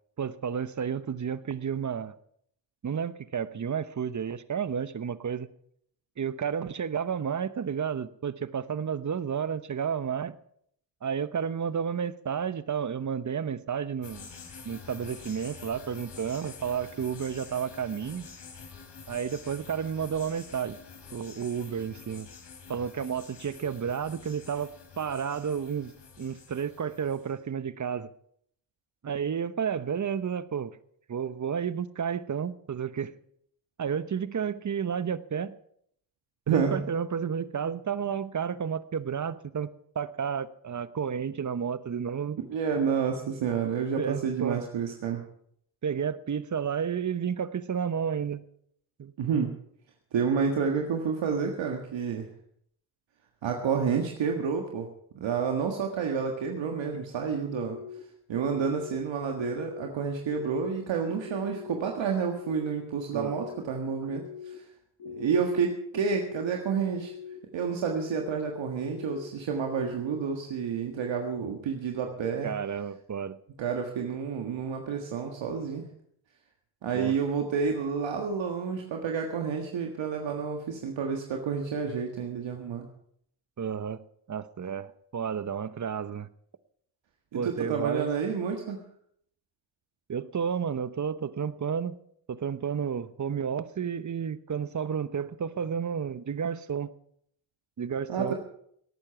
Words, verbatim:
Pô, você falou isso aí outro dia, eu pedi uma. Não lembro o que que era, pedi um iFood aí, acho que era um lanche, alguma coisa. E o cara não chegava mais, tá ligado? Pô, tinha passado umas duas horas, não chegava mais. Aí o cara me mandou uma mensagem e tal. Eu mandei a mensagem no, no estabelecimento lá, perguntando, falaram que o Uber já tava a caminho. Aí depois o cara me mandou uma mensagem, o, o Uber em cima, falando que a moto tinha quebrado, que ele tava parado uns, uns três quarteirão pra cima de casa. Aí eu falei, ah, beleza, né, pô, vou, vou aí buscar então, fazer o quê? Aí eu tive que, que ir lá de a pé, três quarteirão pra cima de casa, e tava lá o cara com a moto quebrada, tentando tacar a corrente na moto de novo. Minha nossa senhora, eu já Pe- passei demais Pô, por isso, cara. peguei a pizza lá e, e vim com a pizza na mão ainda. Uhum. Tem uma entrega que eu fui fazer, cara, que a corrente quebrou, pô. Ela não só caiu, ela quebrou mesmo, saiu do... Eu andando assim numa ladeira, a corrente quebrou e caiu no chão e ficou pra trás, né? Eu fui no impulso da Pô, moto, que eu tava em movimento. E eu fiquei, que? Cadê a corrente? Eu não sabia se ia atrás da corrente, ou se chamava ajuda, ou se entregava o o pedido a pé. caramba, foda. Cara, eu fiquei num- numa pressão sozinho. Aí Pô, eu voltei lá longe pra pegar a corrente e pra levar na oficina pra ver se a corrente tinha jeito ainda de arrumar. aham. Nossa, é foda, dá um atraso, né? E Pô, tu tá tenho trabalhando várias. aí muito? Eu tô, mano, eu tô, tô trampando. Tô trampando home office e, e quando sobra um tempo eu tô fazendo de garçom. De Ah, garçom. tá,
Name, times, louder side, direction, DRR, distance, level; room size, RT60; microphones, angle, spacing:
voice 1, 0.2-2.1 2.8-5.5 6.2-10.3 11.0-14.3 14.6-18.3 19.1-20.8 21.1-22.3 22.7-25.9 26.2-28.1 29.0-30.8 31.1-33.1 33.8-35.5 36.5-42.4 44.0-44.6 45.8-48.4 49.0-49.1 63.1-63.3 72.4-73.4 76.9-77.2 83.6-86.3 87.3-88.1 90.1-92.0 92.3-96.9 97.8-98.3, right 7 dB, 40° right, 15 dB, 0.9 m, -31 dB
sound 1, 14.0-27.3, left 5 dB, 65° left, 3.5 m, -48 dB
voice 2, 36.5-36.8 42.5-45.2 49.2-49.5 50.1-52.3 53.4-54.9 55.2-57.8 58.3-64.6 65.1-67.1 67.5-72.5 73.6-75.8 76.8-82.9 87.3-88.8 98.1-98.3, right 6 dB, 80° right, 2 dB, 1.7 m, -29 dB
sound 2, 57.5-58.0 58.4-58.9 59.4-59.8 60.3-60.8 61.2-61.7 62.2-62.7 63.1-63.6 64.0-64.5 65.0-65.5 65.9-66.4 66.9-67.3 67.8-68.3 68.7-69.2 69.7-70.2, left 8 dB, 80° left, 5.7 m, -42 dB
18.5 x 8.8 x 5.9 m, 0.68 s
cardioid pair, 60°, 45 cm